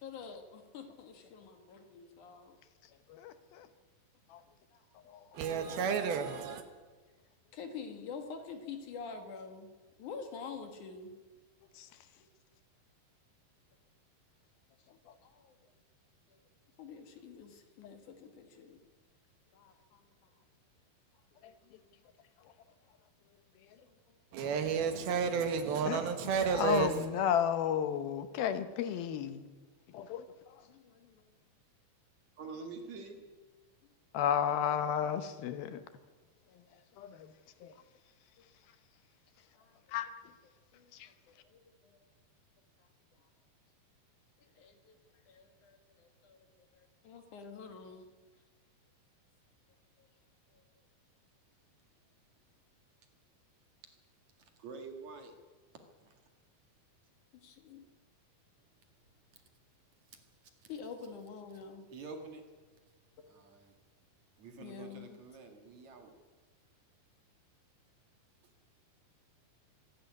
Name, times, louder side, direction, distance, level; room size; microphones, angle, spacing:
voice 1, 0.0-2.6 4.7-4.8 7.5-9.7 10.0-11.1 14.9-15.7 16.3-16.4 16.8-18.8 19.5-20.0 21.4-22.0 22.4-22.5 23.8-24.0 30.6-31.2 37.1-37.2 38.4-38.5 39.6-39.8 40.7-40.9 41.4-42.0 42.8-42.9 44.4-45.0 45.3-46.5 46.7-48.1 50.0-50.1 50.5-50.6 57.4-57.8 60.7-61.8 64.6-65.2, left 5 dB, 60° left, 2.7 m, -48 dB
voice 2, 3.1-3.7 4.3-4.4 5.1-5.2 11.8-11.9 25.9-26.1 26.5-29.4 29.9-30.2 34.1-35.8 37.0-37.3 37.6-37.7 39.9-40.1 41.0-41.1, left 9 dB, 75° left, 2.8 m, -32 dB
voice 3, 5.3-6.6 24.3-27.1, right 6 dB, 75° right, 3.4 m, -31 dB
voice 4, 32.4-33.2 54.6-55.4 56.0-56.1 60.1-60.2 61.9-62.4 63.5-63.7 64.4-66.2, right 4 dB, 55° right, 3.0 m, -47 dB
25.0 x 11.5 x 9.5 m
omnidirectional pair, 4.4 m